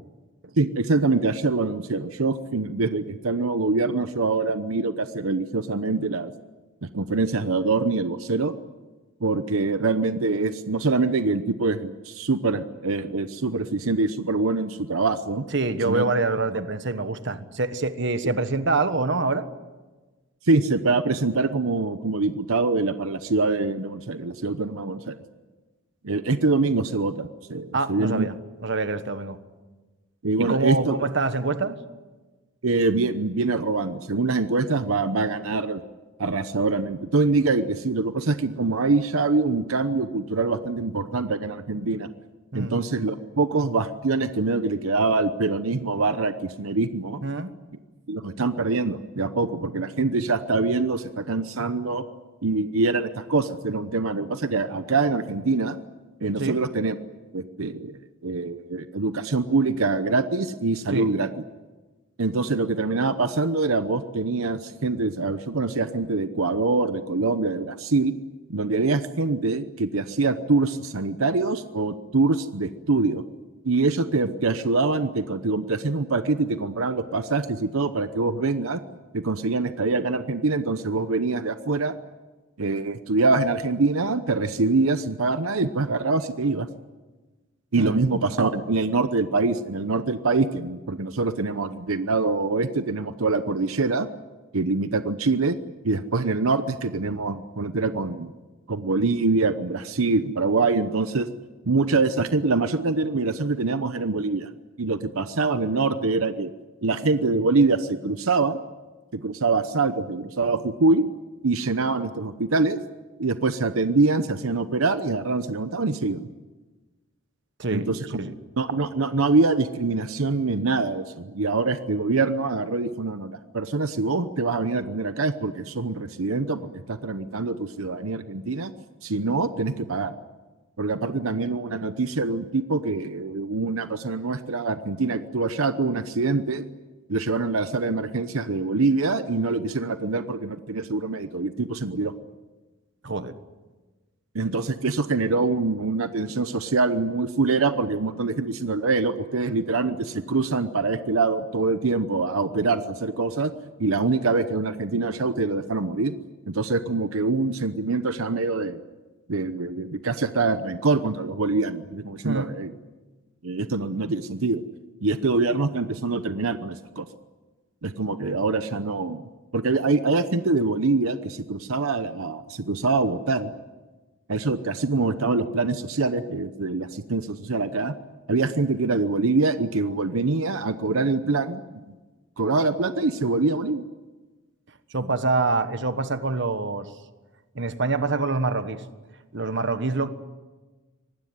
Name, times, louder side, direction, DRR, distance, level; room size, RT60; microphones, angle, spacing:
voice 1, 0.6-6.3 6.8-8.6 9.2-15.4 15.9-16.0 20.4-25.2 26.0-28.3 30.2-30.9 32.6-35.8 36.2-42.1 42.5-47.2 48.1-52.0 52.4-55.8 56.2-57.0 57.3-61.3 62.2-68.1 68.5-73.2 73.6-78.8 79.1-82.0 82.6-86.7 87.7-94.1 94.5-95.6 95.8-98.3 98.7-101.3 101.6-104.5 104.8-106.5 106.8-108.6 109.1-111.0 111.4-112.8 113.2-116.3 117.7-118.2 118.6-128.7 129.0-130.1 130.8-136.7 137.1-142.1 144.3-153.5 153.8-156.1 156.5-158.8 159.3-162.7 163.4-164.6 165.0-167.1 167.8-169.2 169.5-173.5 174.3-177.9 178.3-181.8 182.4-183.8, right 3 dB, 85° right, 11 dB, 0.9 m, -24 dB
voice 2, 15.5-19.5 27.7-28.3 28.6-29.4 30.4-31.8 42.5-42.7 47.2-47.5 56.4-56.6 60.9-61.1 87.8-88.0 117.6-117.9 118.2-118.3 143.0-143.4 162.2-162.5 184.9-186.9 187.5-188.8 189.3-190.1, right 3 dB, 60° right, 11 dB, 1.3 m, -25 dB
25.0 x 19.5 x 9.5 m, 1.2 s
head